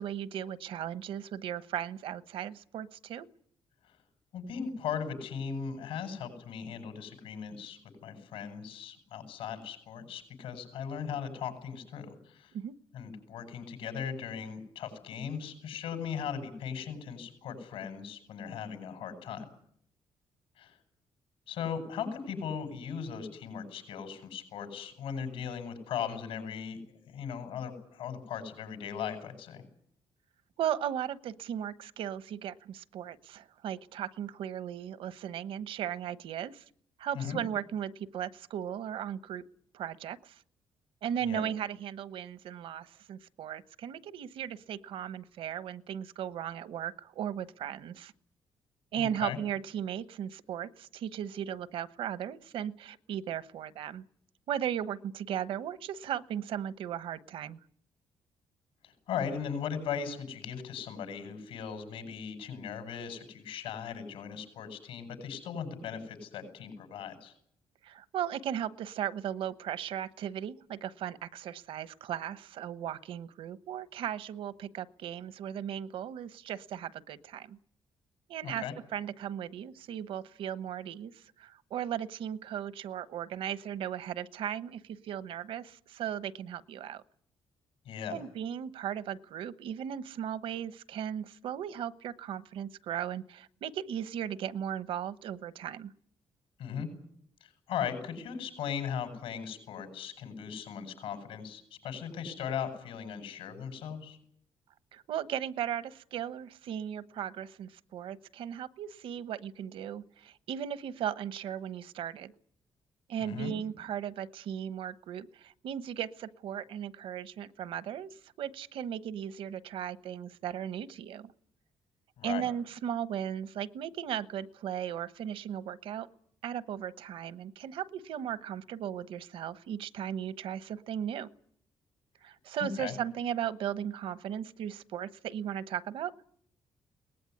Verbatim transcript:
The way you deal with challenges with your friends outside of sports too? Well, being part of a team has helped me handle disagreements with my friends outside of sports because I learned how to talk things through. Mhm. And working together during tough games showed me how to be patient and support friends when they're having a hard time. So, how can people use those teamwork skills from sports when they're dealing with problems in every, you know, other other parts of everyday life, I'd say? Well, a lot of the teamwork skills you get from sports, like talking clearly, listening, and sharing ideas, helps when Hmm. working with people at school or on group projects. And then Yeah. knowing how to handle wins and losses in sports can make it easier to stay calm and fair when things go wrong at work or with friends. And helping Okay. your teammates in sports teaches you to look out for others and be there for them, whether you're working together or just helping someone through a hard time. All right. And then what advice would you give to somebody who feels maybe too nervous or too shy to join a sports team, but they still want the benefits that team provides? Well, it can help to start with a low pressure activity like a fun exercise class, a walking group, or casual pickup games where the main goal is just to have a good time. And ask a Okay. friend to come with you so you both feel more at ease. Or let a team coach or organizer know ahead of time if you feel nervous so they can help you out. And Yeah. being part of a group, even in small ways, can slowly help your confidence grow and make it easier to get more involved over time. Hmm. All right. Could you explain how playing sports can boost someone's confidence, especially if they start out feeling unsure of themselves? Well, getting better at a skill or seeing your progress in sports can help you see what you can do, even if you felt unsure when you started. And being Hmm. part of a team or group means you get support and encouragement from others, which can make it easier to try things that are new to you. And Right. then small wins like making a good play or finishing a workout add up over time and can help you feel more comfortable with yourself each time you try something new. So, is there Okay. something about building confidence through sports that you want to talk about?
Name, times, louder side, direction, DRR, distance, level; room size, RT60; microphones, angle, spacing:
voice 1, 0.0-3.3 12.5-12.8 30.6-36.6 37.0-39.5 39.7-40.4 41.0-48.1 48.9-54.0 54.5-57.6 67.8-77.6 78.3-78.6 78.9-87.0 88.1-95.9 104.9-112.3 113.1-118.1 118.4-121.3 122.2-126.1 126.4-131.3 132.2-136.1, right 9 dB, 75° right, 14 dB, 1.1 m, -37 dB
voice 2, 4.3-12.5 12.9-19.5 20.6-20.8 21.5-29.6 37.1-37.4 41.2-41.4 48.9-49.4 58.8-67.3 78.4-78.7 87.9-88.2 96.6-96.9 97.4-104.2 113.2-113.5 122.2-122.5 132.6-132.9, left 7 dB, 85° left, 10 dB, 7.9 m, -38 dB
22.5 x 19.5 x 9.8 m, 0.65 s
cardioid pair, 155°, 9 cm